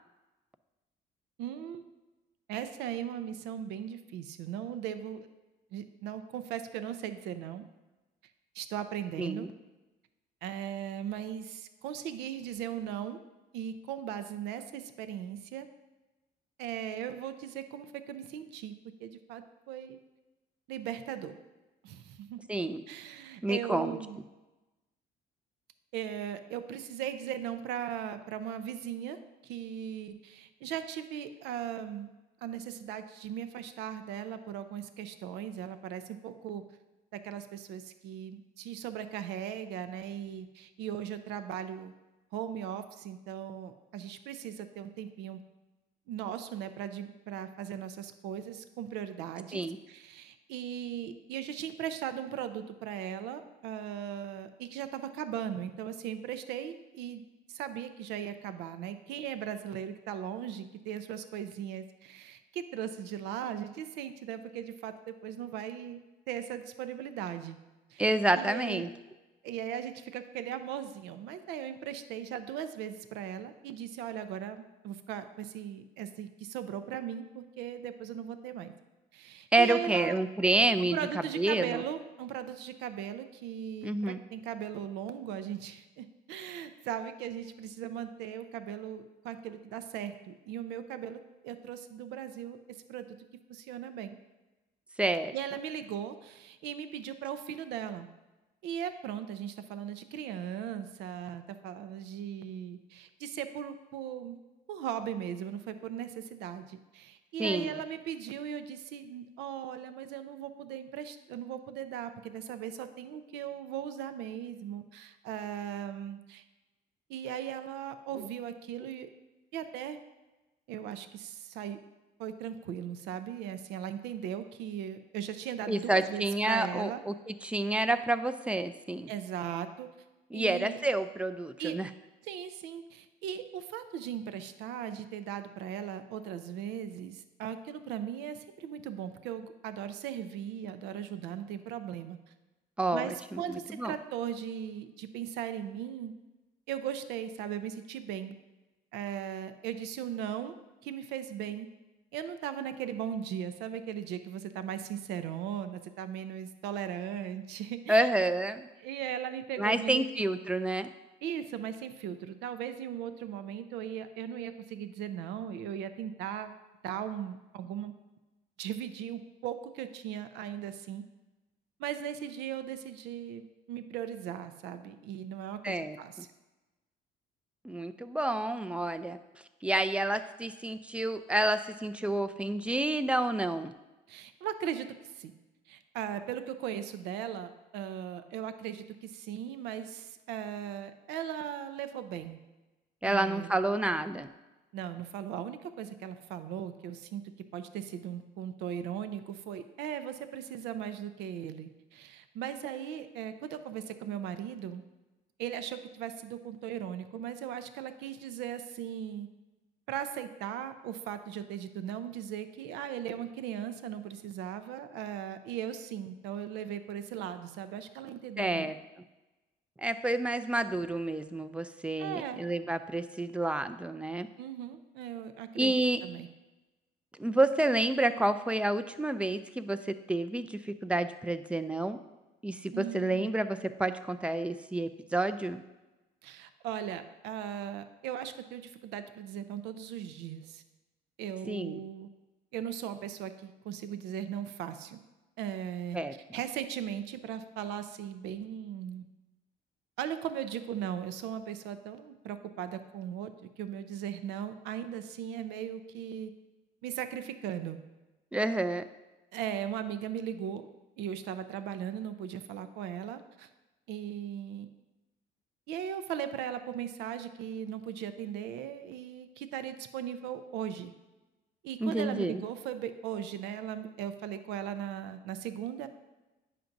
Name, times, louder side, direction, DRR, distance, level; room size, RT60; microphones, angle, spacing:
voice 1, 1.4-1.8 2.5-5.3 5.7-7.6 8.5-9.5 10.4-13.2 13.5-15.7 16.6-18.7 19.0-20.0 20.7-21.4 21.8-22.4 22.9-24.2 25.9-29.2 29.4-32.1 32.4-36.6 37.1-41.9 42.3-45.4 46.1-57.2 57.5-66.0 66.3-67.6 67.9-68.0 68.3-68.9 69.4-78.7 79.1-80.2 80.8-93.1 93.5-94.2 95.3-98.1 98.6-104.4 104.7-116.4 117.1-119.1 119.5-120.0 120.7-121.8 122.2-127.0 129.1-129.9 130.3-130.8 131.6-131.7 132.2-142.2 142.9-146.2 146.7-148.3 148.9-150.6 150.8-151.7 152.1-158.1 158.8-160.0 161.2-166.5 166.8-167.9 168.6-171.0 171.8-176.3 184.1-185.3 185.7-192.4 193.0-193.5 194.7-197.2 197.5-204.8 205.4-209.3 209.9-218.7 222.0-222.4 224.4-225.7 226.0-226.3 232.7-233.4 236.2-240.6 241.2-242.1 242.5-245.0 245.4-246.0 246.3-249.1 250.0-256.3 256.8-257.8 259.3-260.7 261.0-263.5 263.9-264.7 265.7-270.9 271.6-275.9, right 10 dB, 90° right, 10 dB, 0.5 m, -38 dB
voice 2, 9.2-9.5 22.5-22.8 23.4-24.0 49.5-49.8 68.0-68.9 79.5-81.0 81.4-81.8 83.8-84.2 95.0-95.3 107.4-107.8 125.7-129.1 130.3-131.9 142.8-143.9 157.9-158.7 159.6-160.9 175.6-176.0 177.6-179.2 179.6-183.7 193.0-194.3 218.4-218.7 219.8-224.3 225.6-226.0 227.2-232.0 232.4-235.6 241.5-241.8 245.9-246.4 258.3-258.8 271.8-272.4, right 2 dB, 5° right, 11 dB, 0.3 m, -29 dB
9.1 x 5.8 x 2.6 m, 1.1 s
cardioid pair, 110°, 17 cm